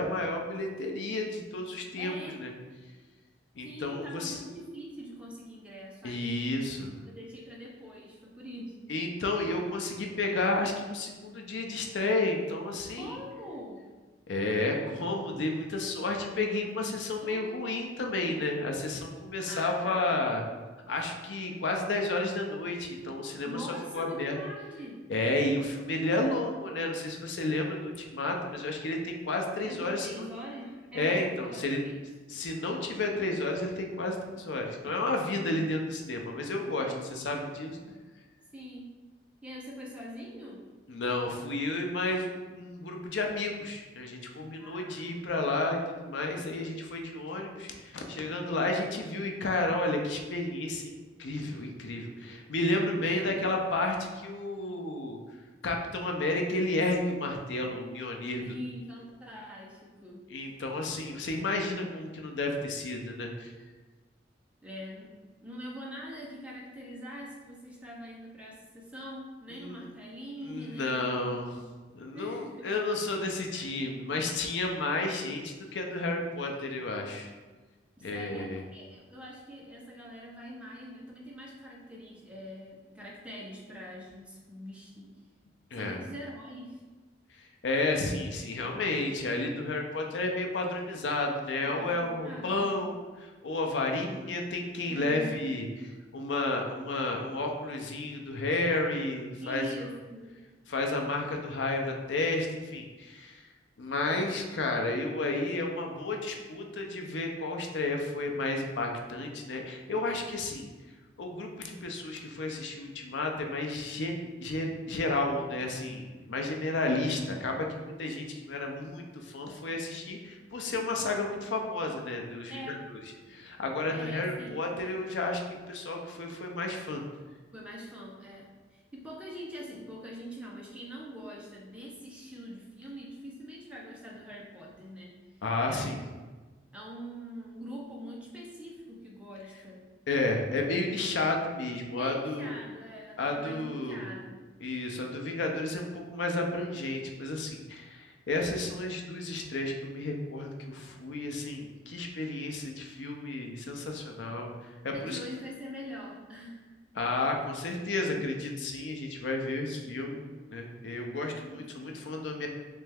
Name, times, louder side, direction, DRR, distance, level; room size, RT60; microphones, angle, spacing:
voice 1, 0.0-2.5 3.5-4.4 6.0-6.9 8.9-13.2 14.3-20.4 20.9-23.7 23.9-24.4 25.1-30.3 30.9-31.8 32.3-37.8 40.9-55.2 55.6-58.4 60.3-63.5 69.5-69.8 70.5-71.6 71.9-77.3 78.0-78.6 85.7-86.0 87.4-99.6 100.7-103.4 103.8-110.7 111.2-123.0 123.3-127.0 135.4-136.0 140.1-142.5 143.2-144.0 144.6-154.5 154.8-155.2 156.9-162.5, left 2 dB, 80° left, 2 dB, 0.5 m, -32 dB
voice 2, 2.0-2.4 3.6-6.6 7.1-8.7 13.0-13.8 17.2-17.7 19.5-20.0 23.4-25.0 29.6-32.1 36.8-37.4 38.5-38.9 39.4-40.6 44.6-45.6 53.0-53.5 58.4-60.2 64.6-65.1 65.4-71.4 72.1-72.8 74.8-75.1 78.0-85.1 85.7-86.8 91.6-92.7 94.9-95.4 99.4-100.3 122.5-122.8 123.9-124.8 127.5-135.2 135.6-136.0 136.7-139.8 142.0-144.4 154.9-156.7 161.5-162.0, equal, 5° right, -3 dB, 0.6 m, -44 dB
3.3 x 3.2 x 3.4 m, 1.3 s
head